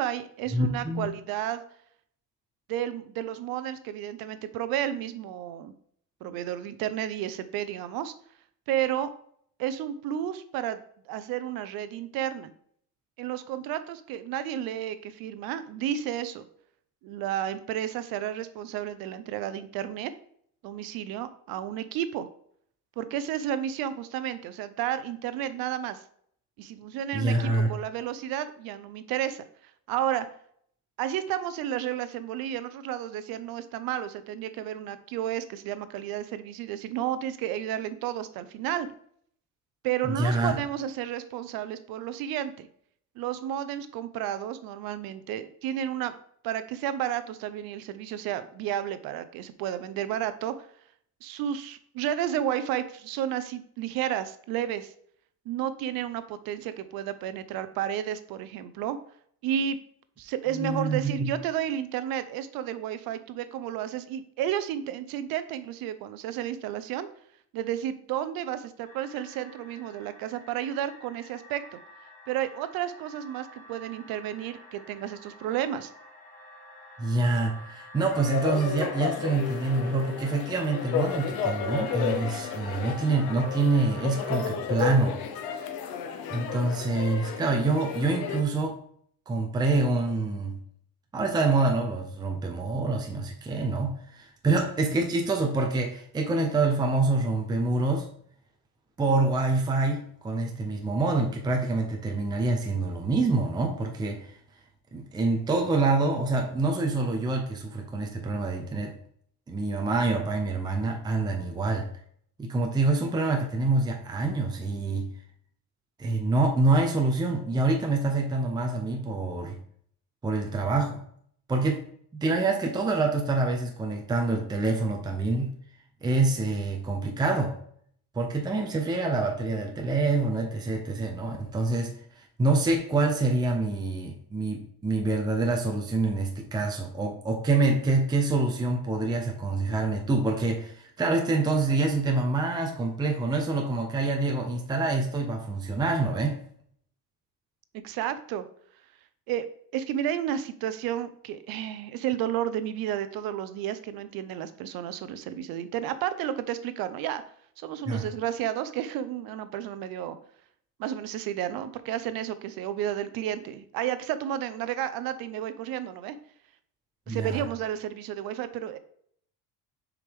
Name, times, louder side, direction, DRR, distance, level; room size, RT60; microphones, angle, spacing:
voice 1, 0.0-1.6 2.7-5.7 6.2-8.1 8.7-9.1 9.6-10.8 11.1-12.5 13.2-16.5 17.0-20.1 20.6-22.3 23.0-26.0 26.6-29.4 29.9-30.3 31.0-38.9 39.8-42.7 43.2-46.1 46.4-50.7 51.2-54.9 55.5-59.0 59.4-59.8 60.2-67.1 67.5-71.8 72.3-75.9 147.7-148.5 149.3-149.5 149.7-157.2 157.6-160.2 160.8-166.2 167.1-168.8, right 11 dB, 75° right, 12 dB, 0.7 m, -32 dB
voice 2, 0.5-1.1 27.1-27.7 40.0-40.6 60.5-61.3 77.0-85.2 86.3-88.8 89.3-90.6 91.1-98.1 99.0-104.3 104.9-108.9 109.5-111.9 112.4-115.1 116.0-119.6 120.2-121.0 121.5-121.9 122.1-125.5 126.0-127.5 128.1-146.4 157.9-158.1 167.1-167.4, right 3 dB, 10° right, 2 dB, 0.6 m, -26 dB
sound 1, 68.8-84.5, right 1 dB, 20° left, 1.5 m, -49 dB
sound 2, 78.0-88.4, left 6 dB, 80° left, 1.0 m, -32 dB
6.6 x 4.9 x 3.5 m, 0.63 s
cardioid pair, 160°, 36 cm